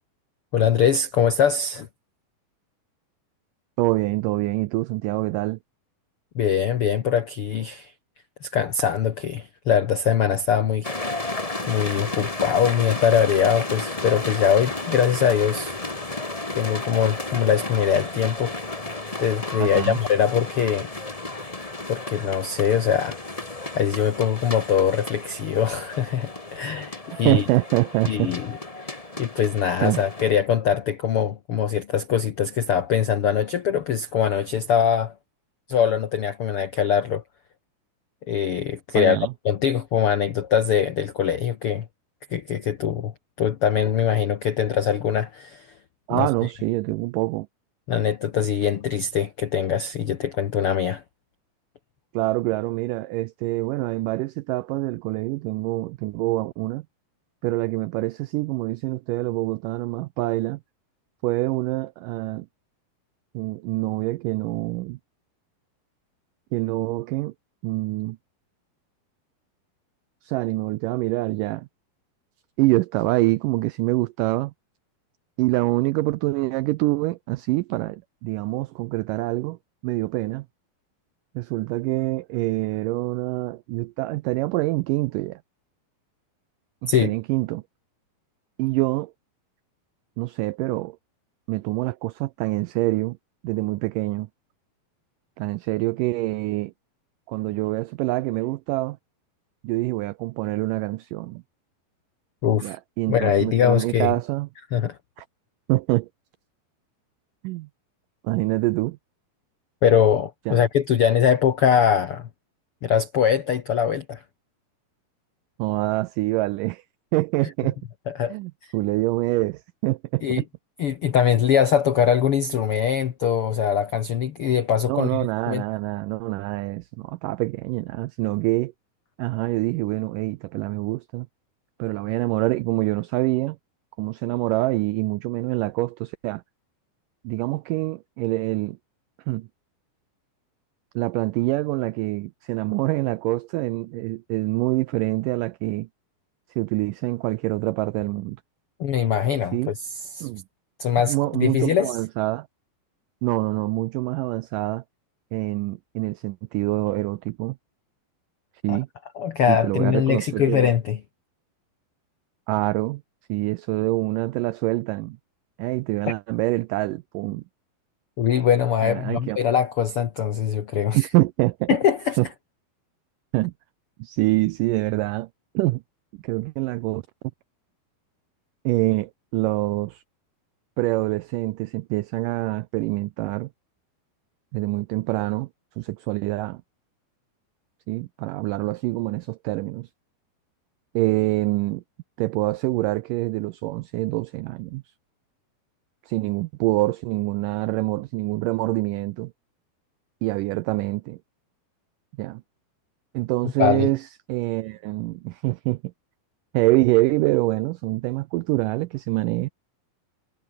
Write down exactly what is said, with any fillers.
Hola Andrés, ¿cómo estás? Todo bien, todo bien. ¿Y tú, Santiago, qué tal? Bien, bien, por aquí descansando, que la verdad esta semana estaba muy, muy ocupado, muy atareado, pues, pero pues ya hoy, gracias a Dios, tengo como, como la disponibilidad del tiempo. Te quería Ajá. llamar, era porque, porque no sé, o sea, ahí yo me pongo como todo reflexivo y, y, y pues nada, o sea, quería contarte como, como ciertas cositas que estaba pensando anoche, pero pues como anoche estaba solo, no tenía como nada que hablarlo. Eh, quería hablar Ok. contigo como anécdotas de- del colegio que, que, que, que tú, tú también me imagino que tendrás alguna, no Ah, no, sé, sí, yo tengo un poco. una anécdota así bien triste que tengas y yo te cuento una mía. Claro, claro, mira, este, bueno, hay varias etapas del colegio, tengo, tengo una, pero la que me parece así, como dicen ustedes, los bogotanos, más paila, fue una ah, mm, novia que no, que no, que, mm, o sea, ni me volteaba a mirar ya. Y yo estaba ahí, como que sí me gustaba, y la única oportunidad que tuve, así, para, digamos, concretar algo, me dio pena. Resulta que eh, era una, yo esta- estaría por ahí en quinto ya, estaría Sí, en quinto. Y yo, no sé, pero me tomo las cosas tan en serio desde muy pequeño, tan en serio que cuando yo veo a esa pelada que me gustaba, yo dije, voy a componerle una canción, uff, ya. Y bueno, entonces ahí me quedé en digamos mi que, casa, imagínate tú, pero, o sea ya. que tú ya en esa época eras poeta y toda la vuelta. No, así, vale. Julio Diomedes. Y, y, y también le ibas a tocar algún instrumento, o sea, la canción y, y de paso No, con el no, nada, instrumento. nada, nada, no, nada de eso, no, estaba pequeña, nada, sino que, ajá, yo dije, bueno, hey, esta pelada me gusta, pero la voy a enamorar, y como yo no sabía cómo se enamoraba, y, y mucho menos en la costa, o sea, digamos que el, el, la plantilla con la que se enamora en la costa es, es- es muy diferente a la que se utiliza en cualquier otra parte del mundo, Me imagino, ¿sí? pues Mm. son más Mu- mucho más difíciles. avanzada, no, no, no, mucho más avanzada en, en el sentido erótico. Sí, O y te sea, lo voy a tienen un léxico reconocer yo. diferente. Aro, sí, eso de una te la sueltan. Ey, te van a ver el tal, pum. Uy, bueno, me voy a Ya, vamos qué a ir a amor. la costa entonces, yo creo. Sí, sí, de verdad. Creo que en la costa eh, los preadolescentes empiezan a experimentar desde muy temprano su sexualidad, ¿sí? Para hablarlo así como en esos términos. Em, te puedo asegurar que desde los once doce años, sin ningún pudor, sin ninguna remor- sin ningún remordimiento y abiertamente, ¿ya? Vale. Entonces, eh, heavy, heavy, pero bueno, son temas culturales que se manejan.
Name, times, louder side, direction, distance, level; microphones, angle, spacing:
voice 1, 0.5-1.9 6.3-7.9 8.4-10.9 11.7-15.8 16.5-18.6 19.2-20.9 21.9-23.2 23.5-27.4 28.1-28.5 29.2-35.1 35.7-37.2 38.3-41.9 42.3-43.1 43.4-45.7 46.1-46.3 47.9-51.0 86.9-87.1 102.4-102.8 103.1-104.1 104.7-105.0 109.8-112.3 112.8-114.2 118.1-118.4 120.2-120.4 120.8-125.6 148.8-149.7 150.1-150.3 150.8-151.9 158.7-158.8 159.1-161.0 166.0-166.1 168.2-171.0 171.7-172.2 203.6-203.9, left 8 dB, 85° left, 1.2 m, -22 dB
voice 2, 3.8-5.6 19.6-20.0 27.3-28.3 29.8-30.0 39.0-39.3 46.1-47.5 52.1-56.9 57.4-60.6 61.2-62.5 63.3-65.0 66.5-67.3 67.6-68.2 70.2-71.7 72.6-74.5 75.4-79.6 79.8-80.5 81.4-85.4 86.8-87.6 88.6-89.1 90.2-91.0 91.5-93.2 93.4-94.3 95.4-96.7 97.3-99.0 99.6-101.4 102.6-104.5 105.2-105.3 105.7-106.1 107.4-107.7 108.2-109.0 110.5-110.6 115.6-116.8 117.1-117.8 118.3-120.4 124.9-128.7 129.2-131.3 131.8-133.6 134.0-136.4 137.2-138.8 139.3-139.5 141.0-145.9 146.6-148.4 149.5-149.7 150.2-150.4 151.1-152.5 153.2-154.8 155.3-157.6 158.6-158.9 159.5-160.7 162.5-163.0 163.3-165.2 165.6-167.4 168.8-169.4 170.9-171.8 172.2-172.3 173.3-173.5 174.0-175.3 175.5-175.8 176.2-177.0 178.7-180.0 180.8-183.5 184.5-185.5 185.8-186.6 187.9-189.9 191.0-191.8 192.2-194.8 196.1-199.3 200.2-201.2 202.2-202.4 203.1-205.9 206.5-209.5, right 20 dB, 85° right, 1.9 m, -25 dB
sound 1, 10.8-30.3, left 2 dB, 15° left, 1.2 m, -33 dB
omnidirectional pair, 4.4 m